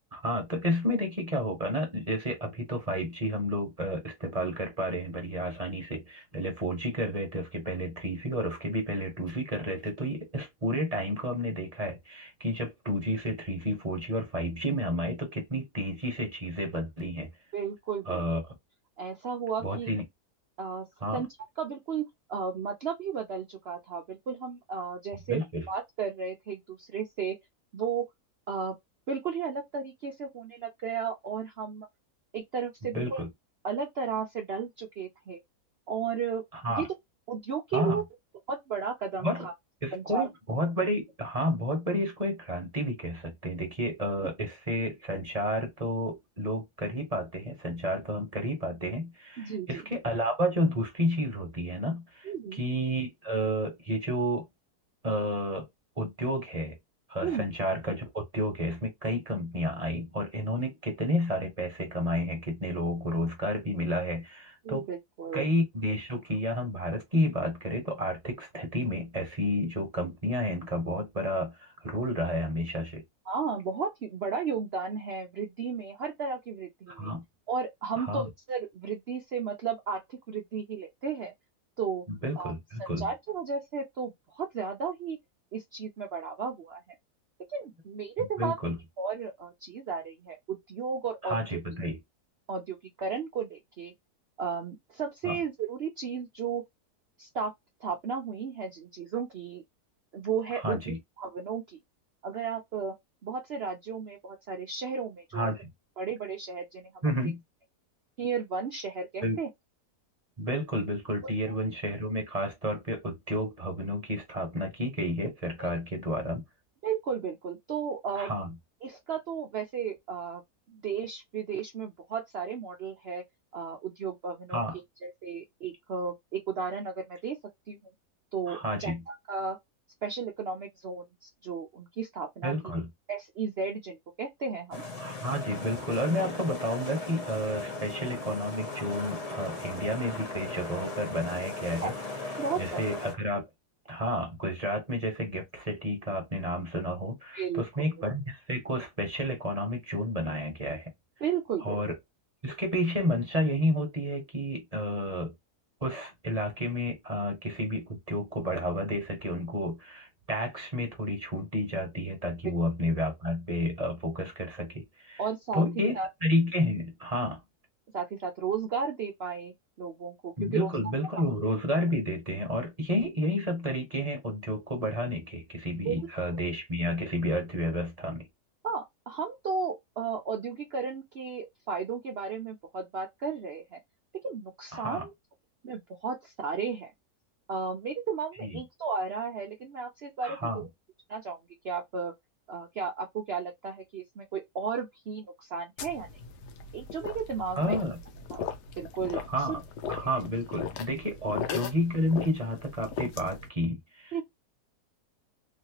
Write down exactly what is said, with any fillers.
हाँ, तो इसमें देखिए क्या होगा ना, जैसे अभी तो फ़ाइव जी हम लोग अ, इस्तेमाल कर पा रहे हैं बढ़िया आसानी से। पहले फ़ोर जी कर रहे थे, उसके पहले थ्री जी और उसके भी पहले टू जी कर रहे थे। तो ये इस पूरे टाइम को हमने देखा है कि जब टू जी से थ्री जी, फ़ोर जी और फ़ाइव जी में हम आए तो कितनी तेज़ी से चीज़ें बदली हैं। बिल्कुल, बिल्कुल। अ, ऐसा हुआ बहुत कि ही अ, हाँ, संचार का बिल्कुल अ, मतलब ही बदल चुका था। बिल्कुल हम अ, जैसे बिल्कुल। बात कर रहे थे एक-दूसरे से, वो अ, बिल्कुल ही अलग तरीके से होने लग गया और हम एक तरफ से बिल्कुल बिल्कुल। अलग तरह से डल चुके थे। और ये हाँ, तो उद्योग के लिए हाँ। बहुत बड़ा कदम और था, इसको संचार। बहुत बड़ी हाँ, बहुत बड़ी इसको एक क्रांति भी कह सकते हैं। देखिए अ, इससे संचार तो लोग कर ही पाते हैं, संचार तो हम कर ही पाते हैं। जी, जी। इसके अलावा जो दूसरी चीज़ होती है ना हुँ, हुँ। कि अ, ये जो अ, उद्योग है, अ, हुँ, संचार का जो उद्योग है, इसमें कई कंपनियां आई और इन्होंने कितने सारे पैसे कमाए हैं, कितने लोगों को रोजगार भी मिला है। जी, तो बिल्कुल। कई देशों की, या हम भारत की ही बात करें तो आर्थिक स्थिति में ऐसी जो कंपनियां हैं इनका बहुत बड़ा रोल रहा है हमेशा से। हाँ, बहुत ही बड़ा योगदान है वृद्धि में, हर तरह की वृद्धि में। हाँ, और हम तो हाँ, अक्सर वृद्धि से मतलब आर्थिक वृद्धि ही लेते हैं। तो अ, बिल्कुल, बिल्कुल। संचार की वजह से तो बहुत ज़्यादा ही इस चीज़ में बढ़ावा हुआ है। लेकिन मेरे दिमाग में बिल्कुल। एक और अ, चीज़ आ रही है, उद्योग और हाँ जी, औद्योगिक बताइए। औद्योगिकरण को लेके। अम, हाँ, सबसे ज़रूरी चीज़ जो स्था स्थापना हुई है जिन चीज़ों की, वो है हाँ जी, उद्योग भवनों की। अगर आप अ, बहुत से राज्यों में, बहुत सारे शहरों में, हाँ जो जी। बड़े-बड़े शहर जिन्हें हम हम्म, अंग्रेज़ी में टियर वन शहर बिल- कहते हैं। बिल्कुल, बिल्कुल। टीयर वन शहरों में खास तौर पे उद्योग भवनों की स्थापना की गई है सरकार के द्वारा। बिल्कुल, बिल्कुल। तो अ, हाँ, इसका तो वैसे अ, देश-विदेश में बहुत सारे मॉडल हैं अ, उद्योग भवनों के। हाँ, जैसे एक अ, एक उदाहरण अगर मैं दे सकती हूँ, तो हाँ जी, चाइना का स्पेशल इकोनॉमिक ज़ोन्स जो उनकी स्थापना की बिल्कुल। गई, एस ई ज़ेड जिनको कहते हैं हम। हाँ जी, बिल्कुल। और मैं आपको बताऊंगा कि स्पेशल इकोनॉमिक जोन इंडिया में भी कई जगहों पर बनाया गया है। बहुत जैसे सारे। अगर आप, हाँ, गुजरात में जैसे गिफ्ट सिटी का आपने नाम सुना हो, तो उसमें एक बिल्कुल, बड़े हिस्से को स्पेशल इकोनॉमिक जोन बनाया गया है। बिल्कुल, बिल्कुल। और इसके पीछे मंशा यही होती है कि अ, उस इलाके में अ, किसी भी उद्योग को बढ़ावा दे सके, उनको टैक्स में थोड़ी छूट दी जाती है ताकि वो अपने व्यापार पे फोकस कर सके। और तो साथ ही एक साथ तरीके हैं, हाँ। साथ ही साथ रोज़गार दे पाएँ लोगों को, क्योंकि बिल्कुल, रोज़गार बिल्कुल, वो बढ़ाते रोजगार भी देते हैं और यही यही सब तरीके हैं उद्योग को बढ़ाने के किसी भी अ, बिल्कुल। देश में या किसी भी अर्थव्यवस्था में। हाँ, हम तो अ, औद्योगिकरण के फ़ायदों के बारे में बहुत बात कर रहे हैं, लेकिन नुकसान हाँ में बहुत सारे हैं। अ, मेरे दिमाग में जी, एक तो आ रहा है, लेकिन मैं आपसे इस बारे में ज़रूर हाँ, पूछना चाहूँगी कि आप अ, क्या आपको क्या लगता है कि इसमें कोई और भी नुकसान है या नहीं? एक जो मेरे दिमाग में हाँ, बिल्कुल हाँ, हाँ, बिल्कुल। देखिए औद्योगिकरण की जहाँ तक आपने बात की,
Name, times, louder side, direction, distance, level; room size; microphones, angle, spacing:
voice 1, 0.1-17.3 18.1-18.4 19.6-20.0 21.0-21.2 25.3-25.6 32.9-33.3 36.6-36.9 37.7-38.0 39.2-39.5 39.8-54.4 55.0-55.6 56.0-56.7 57.1-64.9 65.3-73.0 76.9-77.2 78.0-78.3 82.1-83.1 88.4-88.8 91.2-92.0 95.2-95.3 100.6-101.0 105.3-105.6 107.0-107.4 109.2-109.4 110.4-116.4 118.2-118.5 124.5-124.8 128.5-129.0 132.4-132.9 135.0-141.9 142.6-143.4 143.9-150.9 151.6-151.9 152.4-155.3 155.8-165.2 165.5-167.4 170.4-178.2 184.7-185.1 188.4-188.5 190.2-190.6 197.6-198.0 199.3-199.5 199.9-204.1, equal, 25° right, 1.1 m, -31 dB
voice 2, 17.5-18.3 19.0-19.9 20.6-20.9 21.1-21.3 21.6-25.4 25.7-27.3 27.7-28.0 28.5-28.8 29.1-31.9 32.3-33.2 33.6-35.4 35.9-36.4 36.8-36.9 37.3-38.0 38.5-39.5 39.9-40.3 49.4-49.8 52.2-52.6 57.2-57.4 64.6-65.5 73.3-77.1 77.5-81.3 81.8-82.0 82.4-82.5 82.8-85.2 85.5-86.8 87.5-88.6 89.0-91.6 92.5-93.9 94.4-96.6 97.2-97.5 97.8-99.6 100.1-101.8 102.2-102.9 103.2-105.5 106.0-106.9 108.2-109.5 115.6-115.7 116.8-118.3 118.8-120.4 120.7-123.2 123.5-124.6 125.0-127.4 127.7-127.8 128.3-129.6 130.0-132.5 133.1-134.8 141.8-141.9 142.4-142.8 147.3-147.6 151.2-151.8 165.2-165.6 165.9-166.1 167.9-170.7 175.8-176.0 178.6-183.8 184.2-185.1 185.6-186.9 187.5-190.7 191.1-191.4 191.6-192.1 192.5-196.1 196.7-197.8 198.3-198.5 198.8-199.6 200.0-200.1 201.2-201.3 204.1-204.2, right 6 dB, 60° right, 0.7 m, -34 dB
Helicopter Hover - - Output - Stereo Out, 134.7-143.1, left 2 dB, 35° left, 0.6 m, -38 dB
sound 1, 195.8-203.5, left 6 dB, 85° left, 1.3 m, -38 dB
3.2 x 2.8 x 2.9 m
omnidirectional pair, 1.7 m